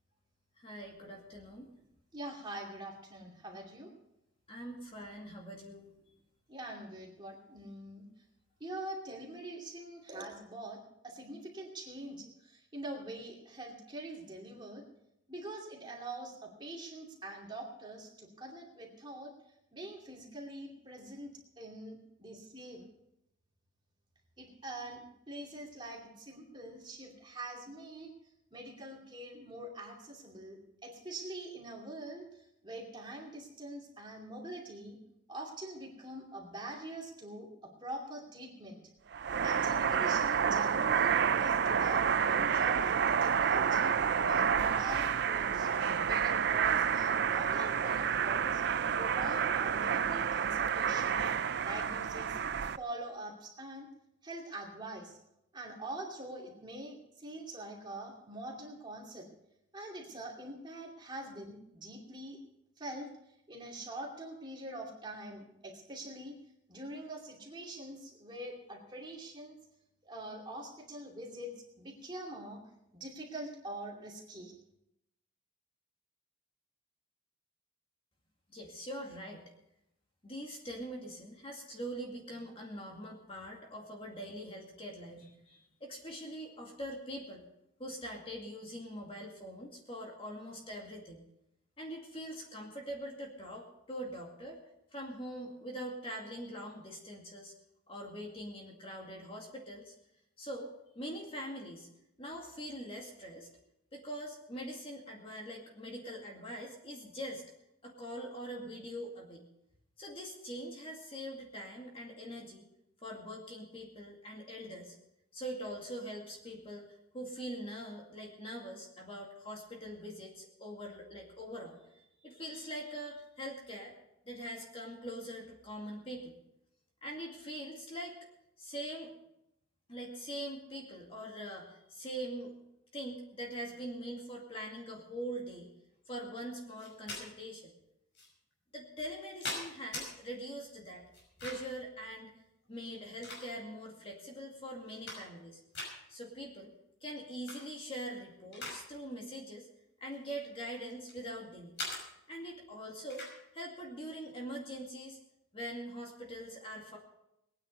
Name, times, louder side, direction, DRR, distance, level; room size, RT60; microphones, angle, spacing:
voice 1, 0.6-1.7 4.5-5.9 78.5-79.4 80.2-87.4 87.8-91.2 91.8-94.6 94.9-97.5 97.9-99.9 100.4-101.9 102.2-103.5 103.9-107.4 107.8-109.4 110.0-112.7 113.0-115.0 115.3-123.9 124.3-126.3 127.0-128.2 128.6-129.1 129.9-132.5 132.9-135.7 136.1-137.7 138.7-141.0 141.4-142.3 142.7-145.6 146.1-146.7 147.0-149.7 150.0-151.7 152.3-153.2 153.5-155.2 155.5-157.0, equal, 25° left, 0 dB, 2.2 m, -43 dB
voice 2, 2.1-3.9 6.5-8.1 8.6-14.8 15.3-19.3 19.7-21.3 21.6-22.9 24.4-25.0 25.3-28.1 28.5-32.2 32.6-35.0 35.3-37.5 37.8-38.8 39.4-43.9 44.3-45.7 46.0-52.4 52.8-53.9 54.2-55.2 55.5-59.3 59.7-62.4 62.8-63.1 63.5-66.4 66.7-69.6 70.1-72.6 72.9-74.5, right 1 dB, 20° right, -1 dB, 2.6 m, -44 dB
sound 1, 39.1-52.8, right 7 dB, 55° right, 0.4 m, -29 dB
sound 2, 136.8-137.2 138.1-138.3 139.0-140.1 141.1-141.8 142.7-143.8 144.4-144.5 144.8-145.4 145.7-145.9 147.3-147.6 148.0-148.8 149.1-149.4 150.1-151.2 151.8-152.0 153.1-153.3, left 2 dB, 55° left, 5.6 m, -42 dB
20.0 x 9.6 x 5.4 m, 0.83 s
head